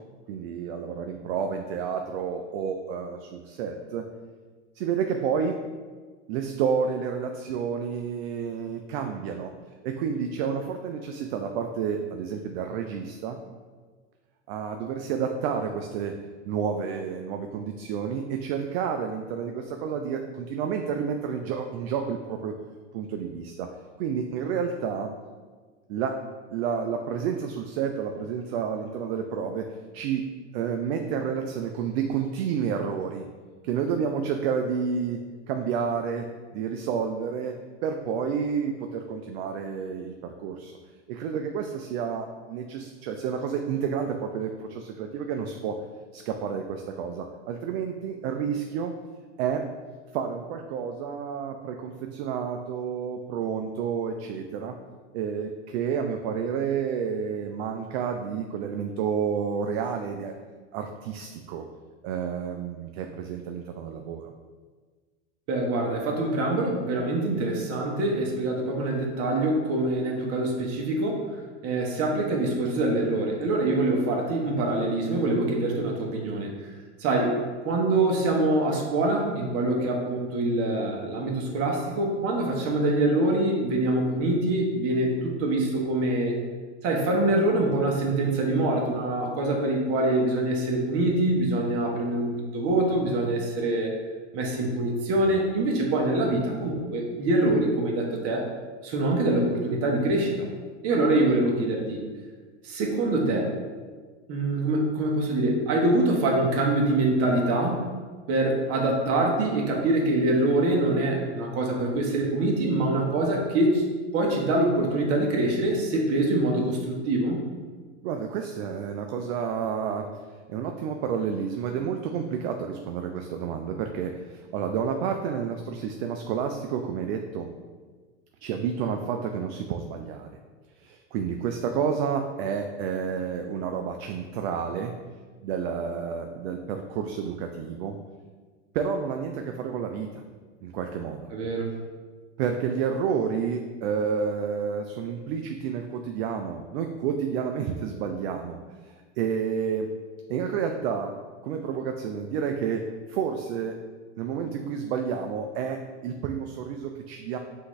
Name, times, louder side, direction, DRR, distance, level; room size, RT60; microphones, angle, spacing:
voice 1, 0.3-4.1 4.8-5.6 6.3-9.5 9.8-13.4 14.5-16.1 16.4-22.6 22.9-23.7 24.0-25.1 25.9-26.2 26.5-30.3 30.5-33.2 33.6-40.8 41.1-45.8 46.1-48.9 49.4-49.7 50.1-54.8 55.1-60.3 60.7-61.7 62.0-64.3 118.0-120.1 120.5-127.5 128.4-130.3 130.8-134.9 135.4-138.0 138.7-140.2 140.6-141.3 142.4-148.6 148.8-149.9 150.3-151.1 151.4-153.8 154.2-157.4, right 7 dB, 60° right, 5 dB, 0.4 m, -30 dB
voice 2, 65.5-71.2 71.6-76.5 77.0-77.4 77.6-86.4 86.8-93.9 94.3-98.4 98.8-100.5 100.8-102.0 102.6-103.5 104.3-107.8 108.3-113.8 114.1-117.4 141.3-141.7, right 2 dB, 40° right, 0 dB, 1.0 m, -24 dB
5.6 x 2.6 x 3.1 m, 1.5 s
hypercardioid pair, 115°, 36 cm